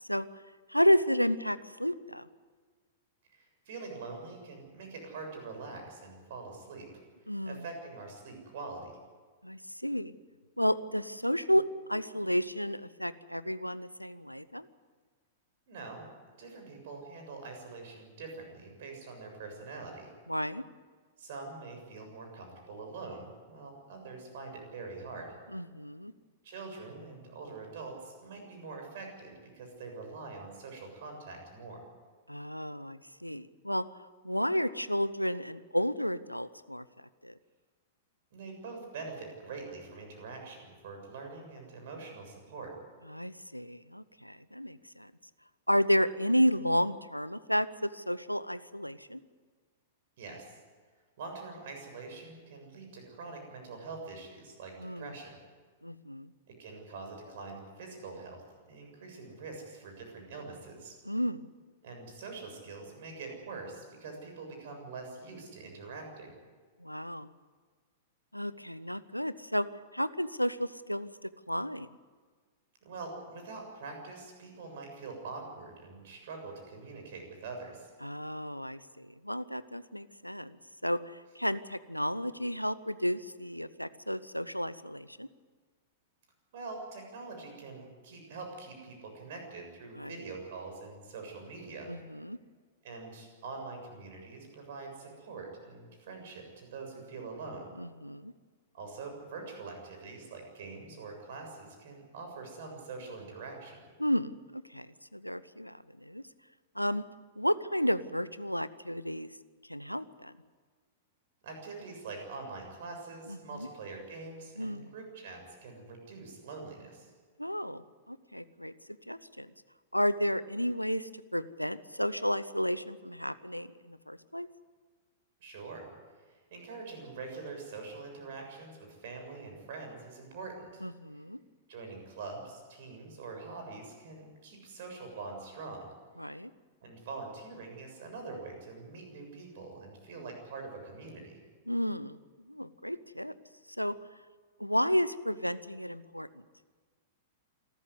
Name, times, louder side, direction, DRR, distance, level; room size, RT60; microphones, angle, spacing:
voice 1, 0.7-2.3 7.3-7.6 9.4-10.1 10.6-14.7 20.3-20.6 25.5-26.1 32.3-33.9 34.2-37.3 43.1-45.1 45.7-49.2 54.8-55.1 55.8-56.3 61.1-61.5 66.8-67.3 68.3-69.7 69.9-71.1 71.5-71.9 78.0-80.6 80.8-85.3 90.0-90.2 91.9-92.4 97.8-98.3 104.0-104.9 105.1-106.2 106.8-107.0 107.4-109.3 109.7-110.3 113.3-113.7 114.6-114.9 117.4-118.7 119.1-119.5 119.9-124.5 130.8-131.4 136.2-136.5 141.7-142.2 142.5-143.3 143.8-144.0 144.6-146.3, equal, 90° left, 16 dB, 0.8 m, -32 dB
voice 2, 3.3-6.9 7.5-8.9 15.7-16.1 16.4-20.1 21.2-25.3 26.4-31.8 38.3-42.7 50.2-50.6 51.2-55.4 56.5-58.4 58.7-61.0 61.8-66.3 72.8-77.9 86.5-91.9 92.8-97.7 98.7-103.8 111.4-117.1 125.4-125.9 126.3-130.8 131.7-135.9 136.8-141.4, right 4 dB, 50° right, 3 dB, 7.1 m, -44 dB
27.5 x 13.5 x 9.6 m, 1.5 s
figure-of-eight pair, 100°, 0 cm